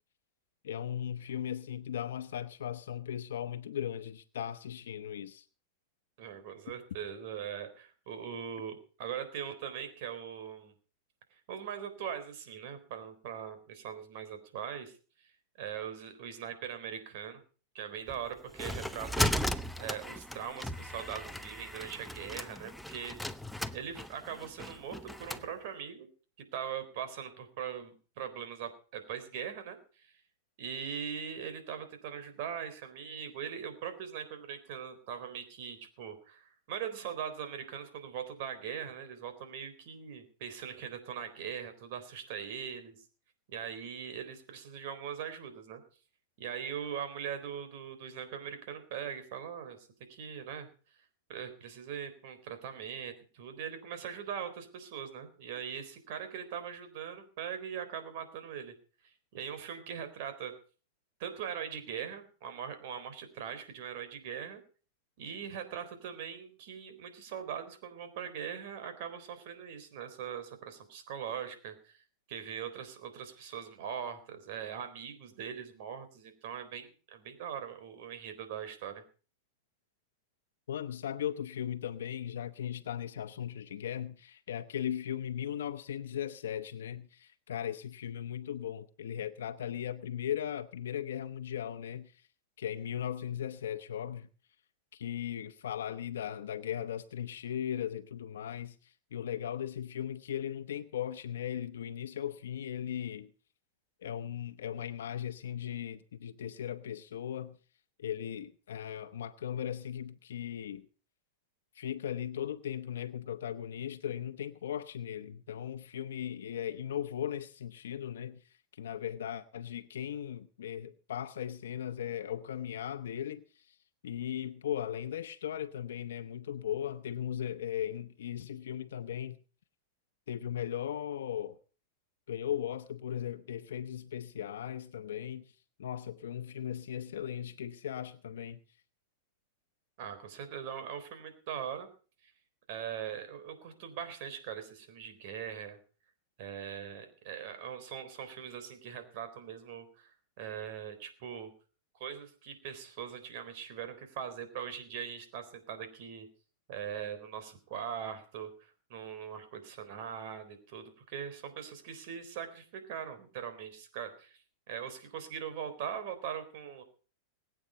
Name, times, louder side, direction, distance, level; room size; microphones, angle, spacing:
voice 1, 0.6-5.5 80.7-92.1 92.6-94.3 94.9-103.3 104.0-107.6 108.0-110.9 111.7-118.4 118.7-123.7 124.0-129.4 130.3-131.6 132.3-135.5 135.8-138.6, left 10 dB, 85° left, 0.9 m, -37 dB
voice 2, 6.2-10.7 11.3-15.3 15.6-17.4 17.7-23.2 23.7-26.1 26.4-29.8 30.0-30.1 30.6-43.0 43.5-45.8 46.4-50.7 51.3-58.7 59.3-60.5 61.2-64.6 65.2-79.0 140.0-141.9 142.2-142.3 142.7-145.8 146.4-151.5 152.0-156.3 156.7-164.4 164.7-166.8, right 8 dB, 60° right, 3.9 m, -41 dB
sound 1, 18.1-25.5, equal, ahead, 0.8 m, -36 dB
20.5 x 8.9 x 5.6 m
hypercardioid pair, 135°, 0 cm